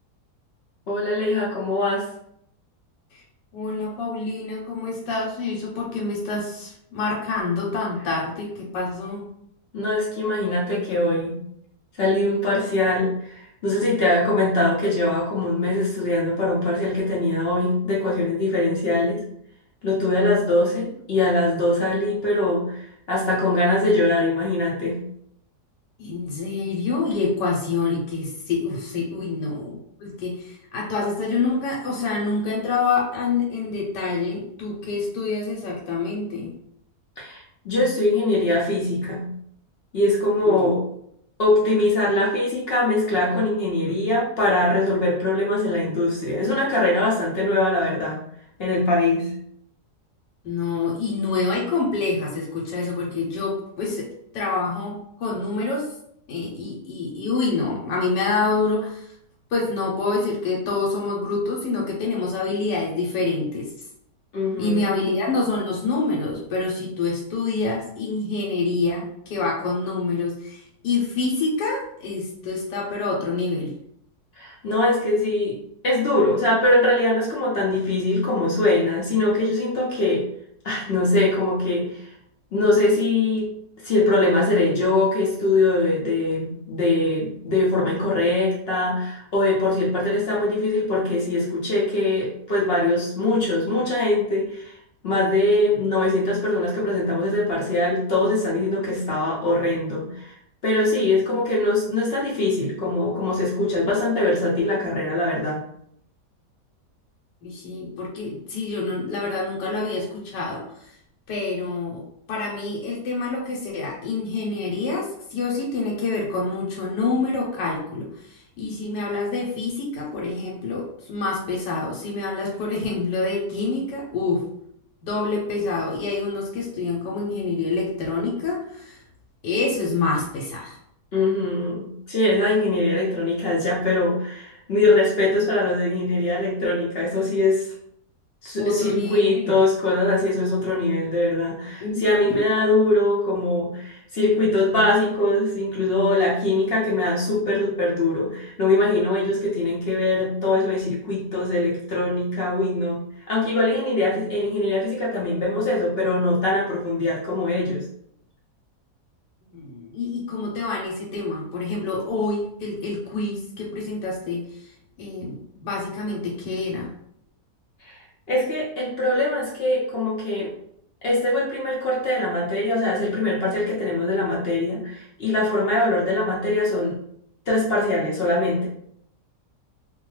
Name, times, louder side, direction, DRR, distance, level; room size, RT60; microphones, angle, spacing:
voice 1, 0.9-2.1 9.7-11.4 12.0-19.2 19.8-25.0 37.2-39.3 39.9-40.8 41.4-48.2 48.6-49.3 64.3-65.1 74.4-75.6 75.8-80.2 80.6-82.1 82.5-83.5 83.8-94.8 95.0-100.4 100.6-105.6 131.1-137.7 138.4-153.0 153.3-157.8 167.8-170.5 171.0-177.0 177.5-178.7, left 2 dB, 70° left, -4 dB, 0.5 m, -22 dB
voice 2, 3.5-9.3 26.0-36.5 40.4-40.7 50.4-54.1 54.3-55.9 56.3-59.1 59.5-63.7 64.6-73.7 107.4-110.6 111.3-112.0 112.3-124.4 125.0-129.0 129.4-130.8 138.6-139.6 141.8-142.4 159.4-164.5 165.0-166.9, left 3 dB, 90° left, -3 dB, 1.3 m, -27 dB
2.7 x 2.2 x 3.0 m, 0.72 s
omnidirectional pair, 1.8 m